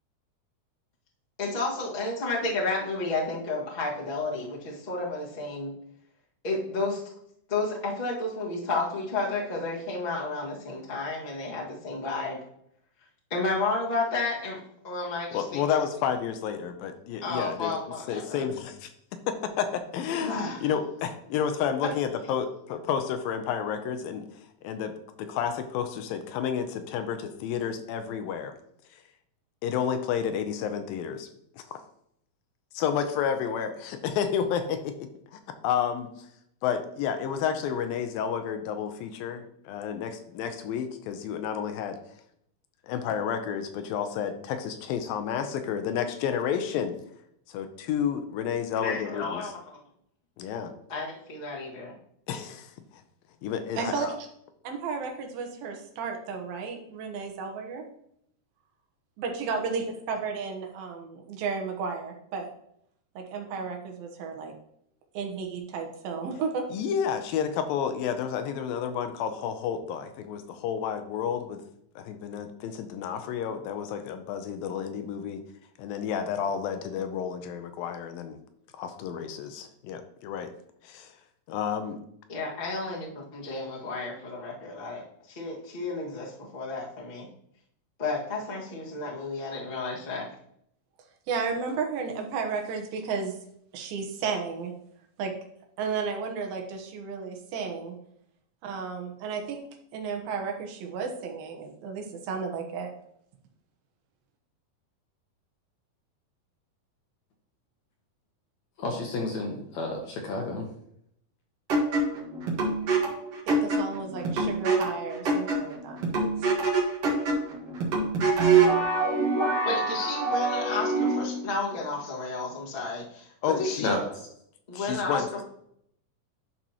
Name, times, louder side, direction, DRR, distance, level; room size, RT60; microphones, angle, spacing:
voice 1, 1.4-5.7 6.4-7.0 7.5-12.4 13.3-14.6 14.8-15.8 17.2-18.4 20.2-20.7 48.8-49.5 50.9-51.9 82.3-87.3 88.0-90.3 119.6-123.9 124.7-125.4, left 3 dB, 40° left, -5 dB, 0.6 m, -32 dB
voice 2, 15.3-18.9 19.3-24.2 24.6-24.9 25.2-28.5 29.6-31.3 31.6-31.8 32.7-36.1 36.6-42.0 42.9-47.0 47.5-49.5 50.4-50.7 52.3-52.7 53.4-54.1 66.7-71.6 72.0-75.4 75.8-78.4 78.7-80.5 80.8-81.1 81.5-82.0 123.4-123.9 124.7-125.3, left 8 dB, 90° left, 8 dB, 2.5 m, -31 dB
voice 3, 53.8-54.1 54.6-57.8 59.2-62.5 63.2-64.5 65.1-66.6 91.3-93.4 93.7-94.7 95.2-95.3 95.8-98.0 98.6-99.6 99.9-102.9 113.5-116.0 116.4-116.5, right 5 dB, 80° right, 3 dB, 2.9 m, -33 dB
voice 4, 108.8-110.7 123.8-124.0, left 2 dB, 70° left, 2 dB, 1.8 m, -30 dB
sound 1, 111.7-118.8, right 4 dB, 55° right, 2.2 m, -25 dB
sound 2, 118.6-121.5, right 2 dB, 5° right, 1.8 m, -27 dB
11.0 x 5.4 x 2.9 m, 0.72 s
omnidirectional pair, 4.1 m